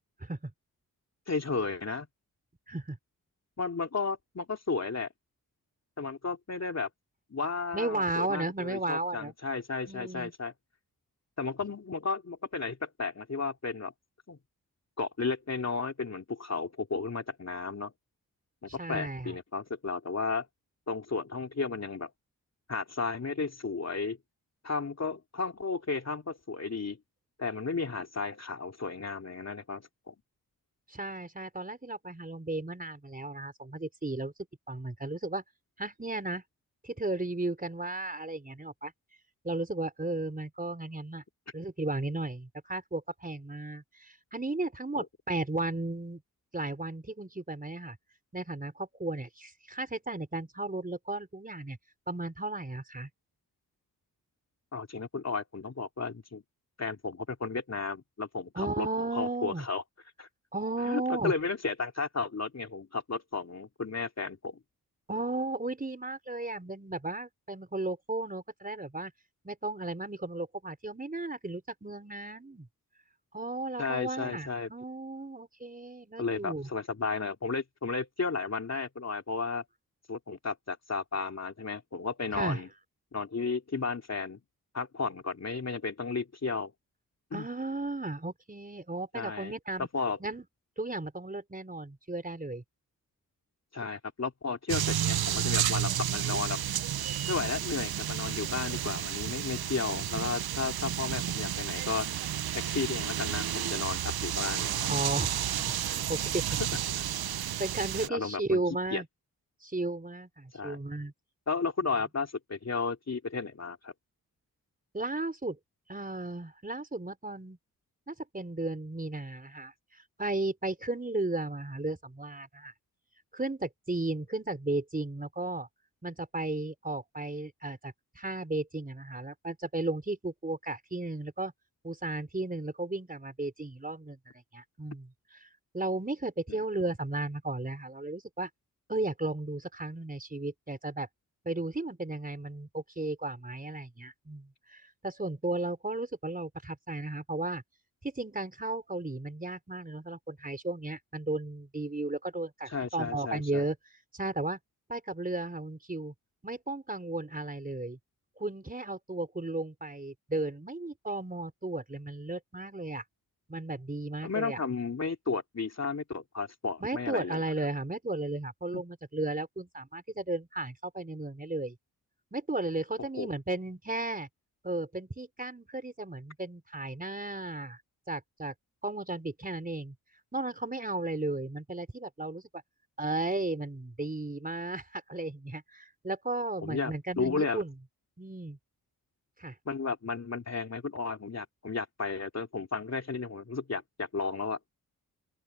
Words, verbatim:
เฉยๆนะมันมันก็มันก็สวยแหละแต่มันก็ไม่ได้แบบว้าวไม่ว้าสวยมากวอะเนอะมันไม่ว้าเฮ้ยชอบวอะเนอะจังใช่ใช่อืใช่มใช่ใช่แต่มันก็มันก็มันก็เป็นอะไรที่แปลกๆนะที่ว่าเป็นแบบเกาะเล็กๆน้อยๆเป็นเหมือนภูเขาโผล่ๆขึ้นมาจากน้ำเนาะมันก็ใช่แปลกดีในค่ะความรู้สึกเราแต่ว่าตรงส่วนท่องเที่ยวมันยังแบบหาดทรายไม่ได้สวยถ้ำก็ถ้ำก็โอเคถ้ำก็สวยดีแต่มันไม่มีหาดทรายขาวสวยงามอะไรอย่างนั้นนะในความรู้สึกผมใช่ใช่ตอนแรกที่เราไปฮาลองเบย์เมื่อนานมาแล้วนะคะสองพันสิบสี่เรารู้สึกผิดหวังเหมือนกันรู้สึกว่าฮะเนี่ยนะที่เธอรีวิวกันว่าอะไรอย่างเงี้ยนึกออกปะเรารู้สึกว่าเออมันก็งั้นงั้นอะรู้สึกผิดหวังนิดหน่อยแล้วค่าทัวร์ก็แพงมากอันนี้เนี่ยทั้งหมดแปดวันหลายวันที่คุณคิวไปไหมอะค่ะในฐานะครอบครัวเนี่ยค่าใช้จ่ายในการเช่ารถแล้วก็ทุกอย่างเนี่ยประมาณเท่าไหร่อะคะเอาจริงนะคุณออยผมต้องบอกว่าจริงๆแฟนผมเขาเป็นคนเวียดนามแล้วผมอ๋ขับรถของครอบอครัวเขา อ๋อ มันก็เลยไม่ต้องเสียตังค่าขับรถไงผมขับรถของคุณแม่แฟนผมอ๋ออุ้ยดีมากเลยอ่ะเป็นแบบว่าเป็นเป็นคนโลคอลเนอะก็จะได้แบบว่าไม่ต้องอะไรมากมีคนมาโลคอลพาเที่ยวไม่น่าล่ะถึงรู้จักเมืองนั้นอ๋อเราใช่ก็ว่าใช่ใช่อ๋อโอเคเลิศอยู่ก็เลยแบบสบายๆหน่อยผมเลยผมเลยเที่ยวหลายวันได้คุณออยเพราะว่าสมมติผมกลับจากซาปามาใช่ไหมผมก็ไปนอนค่ะนอนที่ที่บ้านแฟนพักผ่อนก่อนไม่ไม่จำเป็นต้องรีบเที่ยว อ่าโอเคโอ้ไปใช่กับคนเวียดนามแล้วพอ งั้นทุกอย่างมันต้องเลิศแน่นอนเชื่อได้เลยใช่ครับแล้วพอเที่ยวเสร็จเนี่ยผมก็จะมีแบบวันเรากลับมานอนแบบไม่ไหวแล้วเหนื่อยกลับมานอนอยู่บ้านดีกว่าวันนี้ไม่ไม่เที่ยวแล้วก็ถ้าถ้าพ่อแม่ผมอยากไปไหนก็แท็กซี่เองแล้วกันนะผมจะนอนครับอยู่บ้านอ๋อโอเคเป็นการเที่ยวที่ชิอารมณ์แบบคนลมากขี้เกียจชิลมากค่ะใช่ชิลมาก แล้วแล้วคุณออยครับล่าสุดไปเที่ยวที่ประเทศไหนมาครับล่าสุดเอ่อล่าสุดเมื่อตอนน่าจะเป็นเดือนมีนานะคะไปไปขึ้นเรือมาค่ะเรือสำราญนะคะขึ้นจากจีนขึ้นจากเบจิงแล้วก็มันจะไปออกไปเอ่อจากท่าเบจิงอะนะคะแล้วมันจะไปลงที่ฟุกุโอกะที่หนึ่งแล้วก็ปูซานที่หนึ่งแล้วก็วิ่งกลับมาเบจิงอีกรอบหนึ่งอะไรเงี้ยอืมเราไม่เคยไปเที่ยวเรือสำราญมาก่อนเลยค่ะเราเลยรู้สึกว่าเอออยากลองดูสักครั้งหนึ่งในชีวิตอยากจะแบบไปดูที่มันเป็นยังไงมันโอเคกว่าไหมอะไรเงี้ยอืม แต่ส่วนตัวเราก็รู้สึกว่าเราประทับใจนะคะเพราะว่าที่จริงการเข้าเกาหลีมันยากมากเลยเนอะสำหรับคนไทยช่วงเนี้ยมันโดนรีวิวแล้วก็โดนกักที่ตใช่ใช่มกันเยใช่ใช่อะใช่แต่ว่าไปกับเรือค่ะคุณคิวไม่ต้องกังวลอะไรเลยคุณแค่เอาตัวคุณลงไปเดินไม่มีตมตรวจเลยมันเลิศมากเลยอ่ะมันแบบดีมากเลยอ่ะ ไม่ต้องทำไม่ตรวจวีซ่าไม่ตรวจพาสปอร์ตไม่ไม่ตรวจอะไรอะไรเลยเหรอครับเลยค่ะไม่ตรวจเลยเลยค่ะพอลงมาจากเรือแล้วคุณสามารถที่จะเดินผ่านเข้าไปในเมืองได้เลยไม่ตรวจเลยเลยเขาจะโอ้โหมีเหมือนเป็นแค่เออเป็นที่กั้นเพื่อที่จะเหมือนเป็นถ่ายหน้าจากจากกล้องวงจรปิดแค่นั้นเองนอกนั้นเขาไม่เอาอะไรเลยมันเป็นอะไรที่แบบเรารู้สึกว่าเอ้ยมันดีมากอะไรอย่างเงี้ยแล้วก็ผมอยากเหมือนเหมือนกันเมืรู้เลยอะ องญี่ปุ่นอืมค่ะมันแบบมันมันแพงไหมคุณออยผมอยากผมอยากไปแต่ตอนผมฟังได้แค่นี้เนี่ยผมรู้สึกอยากอยากลองแล้วอะ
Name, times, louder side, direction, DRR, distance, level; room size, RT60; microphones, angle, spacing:
voice 1, 0.2-0.5 2.7-3.0 7.7-9.3 9.9-10.3 18.8-19.3 30.9-34.3 34.7-35.4 35.8-36.4 36.8-38.9 39.4-41.2 41.5-46.2 46.5-48.0 48.3-51.8 52.1-53.1 58.6-59.6 60.5-61.3 65.1-69.1 69.4-72.7 73.3-76.7 82.3-82.6 87.3-89.9 90.2-90.4 90.8-92.6 104.9-105.4 105.9-106.4 107.4-109.1 109.6-111.1 114.9-115.6 115.9-117.6 118.1-119.7 120.2-122.7 123.3-125.7 126.0-131.5 131.8-134.2 134.5-135.1 135.7-138.5 138.9-141.1 141.4-147.6 148.0-153.8 154.1-154.6 154.9-156.1 156.4-158.0 158.4-163.0 163.5-164.6 166.8-171.8 172.3-174.3 174.6-177.8 178.1-178.5 178.8-179.9 180.3-182.6 183.0-187.7 188.2-188.6 189.4-189.5, right 2 dB, 25° right, 4.3 m, -34 dB
voice 2, 1.3-2.1 3.6-5.1 6.0-6.9 7.3-10.5 11.4-13.9 14.3-14.4 15.0-17.9 18.6-20.5 20.9-22.1 22.7-24.2 24.6-27.0 27.4-30.1 45.0-45.1 54.7-56.4 56.8-59.8 60.2-60.3 60.8-64.6 73.8-74.7 76.2-79.6 80.1-82.7 83.1-84.4 84.7-86.7 87.3-87.5 89.1-89.5 89.9-90.2 93.7-96.6 97.3-102.1 102.5-105.0 105.5-105.6 106.6-106.7 107.0-107.1 107.4-107.5 108.1-108.6 108.9-109.0 110.5-110.8 111.5-113.9 136.5-136.6 152.7-153.7 164.2-167.4 168.7-168.8 173.2-173.3 186.6-187.6 189.6-194.6, left 4 dB, 45° left, 3.0 m, -33 dB
sound 1, 94.7-108.1, right 11 dB, 75° right, 0.8 m, -31 dB
open air
cardioid pair, 55°, 37 cm